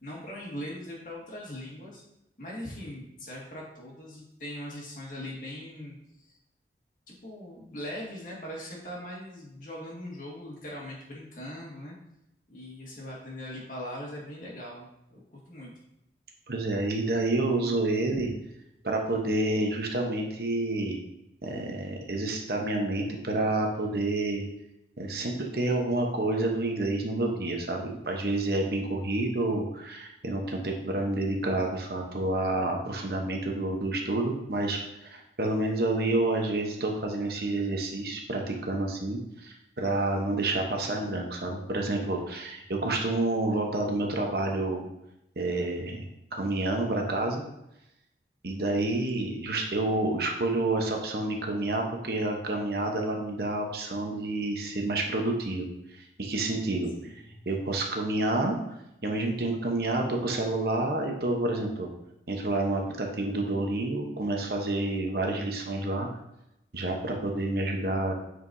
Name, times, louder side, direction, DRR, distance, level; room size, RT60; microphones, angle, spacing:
voice 1, 0.0-2.0 2.4-6.4 7.1-12.0 12.5-15.7 57.0-57.4, left 1 dB, 45° left, -3 dB, 1.9 m, -41 dB
voice 2, 16.5-18.3 18.8-21.0 21.4-24.5 25.0-44.8 45.4-47.4 48.4-57.1 57.5-58.6 59.0-61.9 62.3-66.1 66.7-68.1, right 2 dB, 55° right, 2 dB, 0.9 m, -29 dB
9.0 x 4.6 x 2.7 m, 0.83 s
head